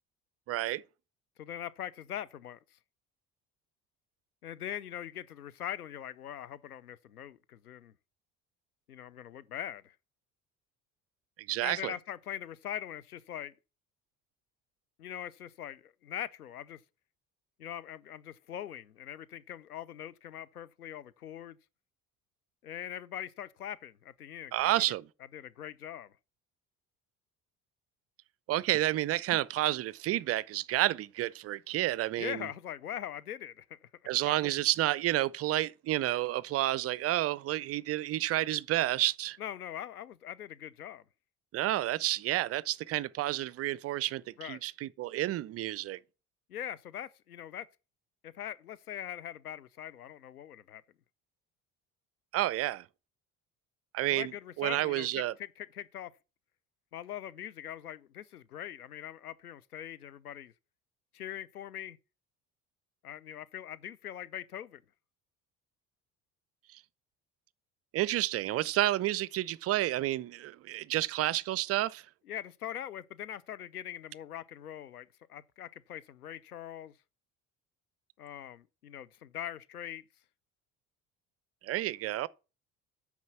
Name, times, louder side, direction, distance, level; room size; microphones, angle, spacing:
voice 1, 0.5-0.8 11.5-11.9 24.5-25.0 28.5-32.5 34.1-39.4 41.5-46.0 52.3-52.8 53.9-54.3 54.6-55.3 66.7-66.8 67.9-72.0 81.6-82.3, right 15 dB, 35° right, 0.5 m, -30 dB
voice 2, 1.4-2.8 4.4-7.9 8.9-10.0 11.6-13.5 15.0-16.8 17.6-21.6 22.6-24.8 25.3-26.2 32.2-33.8 34.3-34.4 39.4-41.0 44.4-44.6 46.5-47.7 48.2-50.8 54.1-56.1 56.9-60.5 61.1-62.0 63.0-64.8 72.3-76.9 78.2-80.0, left 10 dB, 80° left, 0.6 m, -42 dB
9.3 x 6.0 x 5.8 m
figure-of-eight pair, 55°, 45 cm